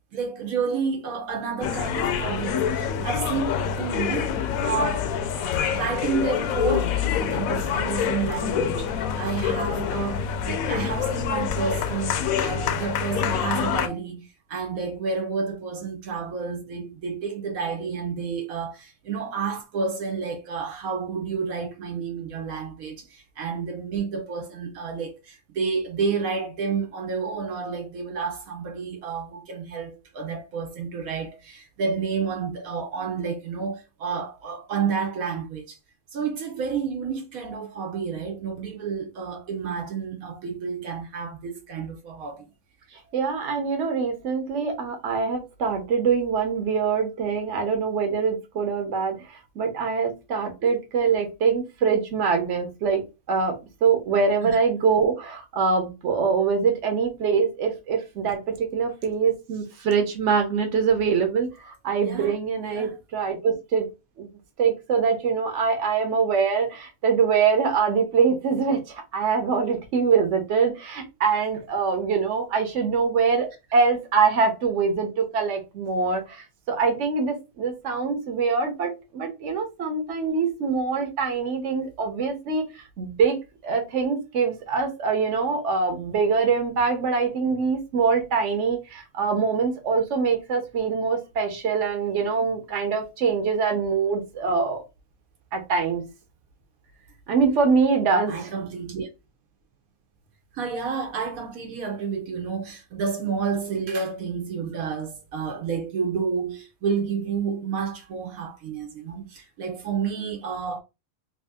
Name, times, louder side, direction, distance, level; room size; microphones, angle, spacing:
voice 1, 0.1-35.8 36.1-42.5 50.6-50.7 54.4-54.6 62.0-62.3 62.6-63.0 98.3-99.1 100.5-110.8, right 5 dB, 80° right, 1.2 m, -30 dB
sound 1, 1.6-13.9, left 7 dB, 80° left, 1.0 m, -26 dB
voice 2, 9.7-10.2 43.1-53.0 53.3-63.9 64.2-64.3 64.6-82.6 83.0-94.8 95.5-96.0 97.3-98.5, right 5 dB, 60° right, 1.2 m, -24 dB
3.3 x 2.7 x 3.5 m
omnidirectional pair, 1.5 m